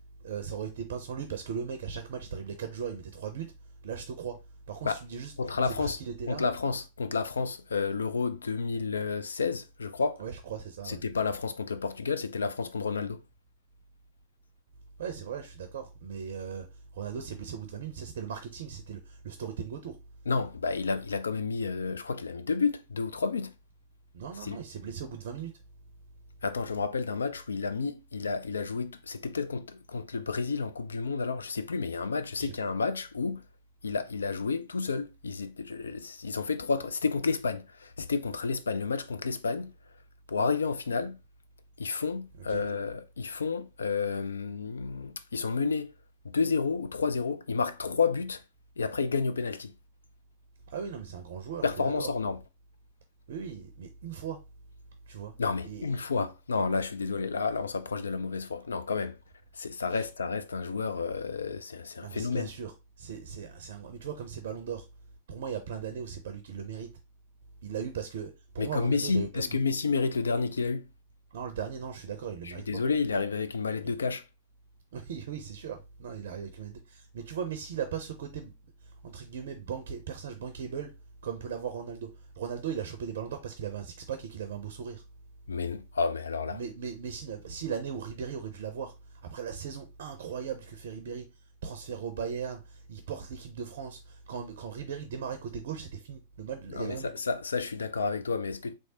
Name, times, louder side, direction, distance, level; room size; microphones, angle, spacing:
voice 1, 0.2-3.5 3.8-4.4 4.7-5.3 5.6-6.4 10.2-11.0 15.0-20.0 24.1-25.5 32.4-32.5 42.5-42.7 50.7-52.1 53.3-54.4 55.1-55.4 55.6-56.0 59.9-60.0 62.0-64.9 65.3-66.9 67.6-69.6 71.3-72.8 74.9-78.5 78.8-80.9 81.2-85.0 86.5-91.3 91.6-97.1, right 7 dB, 60° right, 0.5 m, -38 dB
voice 2, 5.4-6.0 6.3-10.2 10.8-13.2 20.3-23.5 24.4-24.6 26.4-33.4 33.8-39.7 40.3-41.2 41.8-45.9 46.2-48.4 48.8-49.7 51.6-52.4 55.4-59.2 59.6-62.5 68.6-70.9 72.4-74.2 85.5-86.6 96.7-98.7, left 4 dB, 75° left, 0.4 m, -30 dB
3.2 x 3.2 x 2.7 m
figure-of-eight pair, 95°, 0 cm